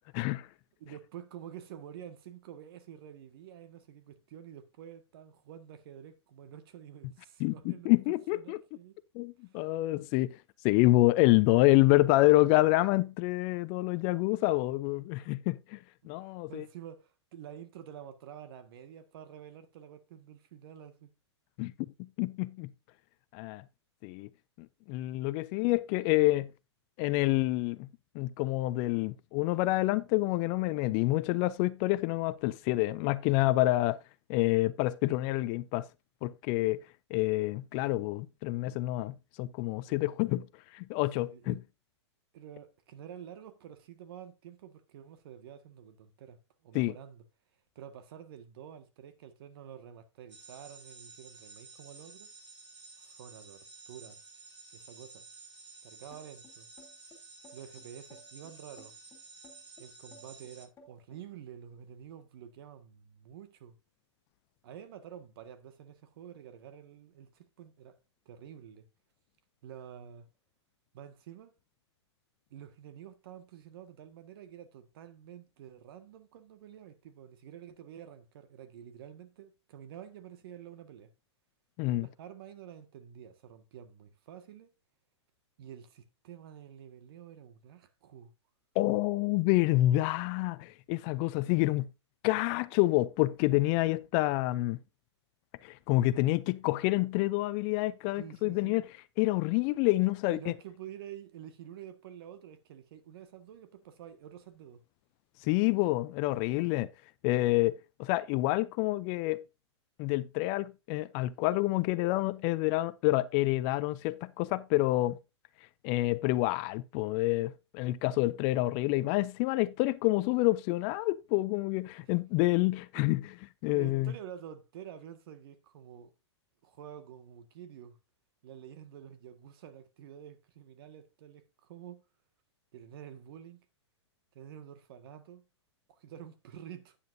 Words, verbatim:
Y después como que se morían cinco veces y revivía y no sé qué cuestión. Y después estaban jugando ajedrez como en ocho dimensiones los personajes. Ah, sí, sí, po, el dos es el verdadero K-drama entre todos los Yakuza, po. No, Más sí. encima, la intro te la mostraban a medias para revelarte la cuestión del final así. Ah, sí. Lo que sí es que eh, en el, como del uno para adelante, como que no me metí mucho en la subhistoria, sino como hasta el siete más que nada para, eh, para speedrunear el Game Pass, porque, eh, claro, po, tres meses no, son como siete juegos, ocho. Sí. Pero es que no eran largos, pero sí tomaban tiempo porque uno se desviaba haciendo tonteras o Sí, mejorando. Pero pasar del dos al tres, que al tres no lo remasterizaron y le hicieron remake como el otro, fue una tortura. Esa cosa. Cargaba lento. Los F P S iban raros. El combate era horrible. Los enemigos bloqueaban mucho. A mí me mataron varias veces en ese juego y recargar el, el checkpoint era terrible. La... Más encima, los enemigos estaban posicionados de tal manera que era totalmente random cuando peleabas. Tipo, ni siquiera era que te podías arrancar. Era que literalmente caminaban y aparecía en la una pelea. mm, Las armas ahí no las entendía. Se rompían muy fáciles. Y el sistema de leveleo era un asco. Oh, ¿verdad? Esa cosa sí que era un cacho, vos, porque tenía ahí esta, mm, como que tenía que escoger entre dos habilidades cada vez Sí, que sois sí, de sí. nivel. Era horrible y no Y no es sabía. que pudierais elegir una y después la otra, es que elegíais una de esas dos y después pasabais a otro set de dos. Sí, po, era horrible. Eh, o sea, igual como que del tres al, eh, al cuatro como que heredaron, heredaron, heredaron ciertas cosas, pero, eh, pero igual, po, eh, en el caso del tres era horrible. Y más encima la historia es como súper opcional, po, como que en- del... La eh, historia es una tontera, piensa que es como juega como Kiryu, la leyenda de los yakuza en actividades criminales tales como detener el bullying, tener un orfanato, cuidar un perrito.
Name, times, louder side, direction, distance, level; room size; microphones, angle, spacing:
voice 1, 0.1-0.5 7.4-8.6 9.1-10.4 10.6-15.8 16.0-16.6 21.6-21.7 22.2-22.7 23.3-23.6 24.0-24.3 24.9-26.5 27.0-27.9 28.1-34.0 34.3-35.8 36.2-36.8 37.1-40.5 40.7-41.6 46.7-46.9 81.8-82.1 88.8-91.9 92.2-94.8 95.6-98.9 99.2-100.5 105.5-106.9 107.2-109.4 110.0-115.2 115.8-123.3 123.6-124.1, left 18 dB, 35° left, 0.5 m, -27 dB
voice 2, 0.8-9.0 9.5-9.7 16.0-21.1 39.9-40.1 41.2-41.6 42.3-47.2 47.8-52.3 53.0-54.2 54.7-55.3 55.8-56.7 57.5-58.9 59.8-63.8 64.6-68.0 68.3-68.9 69.6-70.3 70.9-71.5 72.5-81.1 82.0-84.7 85.6-88.3 98.2-98.7 100.3-104.8 122.5-122.7 122.9-123.1 123.7-126.1 126.6-128.0 128.4-132.0 132.7-133.7 134.3-135.4 135.9-137.0, right 9 dB, 55° right, 1.8 m, -49 dB
sound 1, 50.3-60.7, right 4 dB, 80° right, 6.1 m, -53 dB
sound 2, 56.1-61.3, left 2 dB, 20° left, 3.4 m, -57 dB
9.9 x 9.1 x 2.7 m
figure-of-eight pair, 110°, 15 cm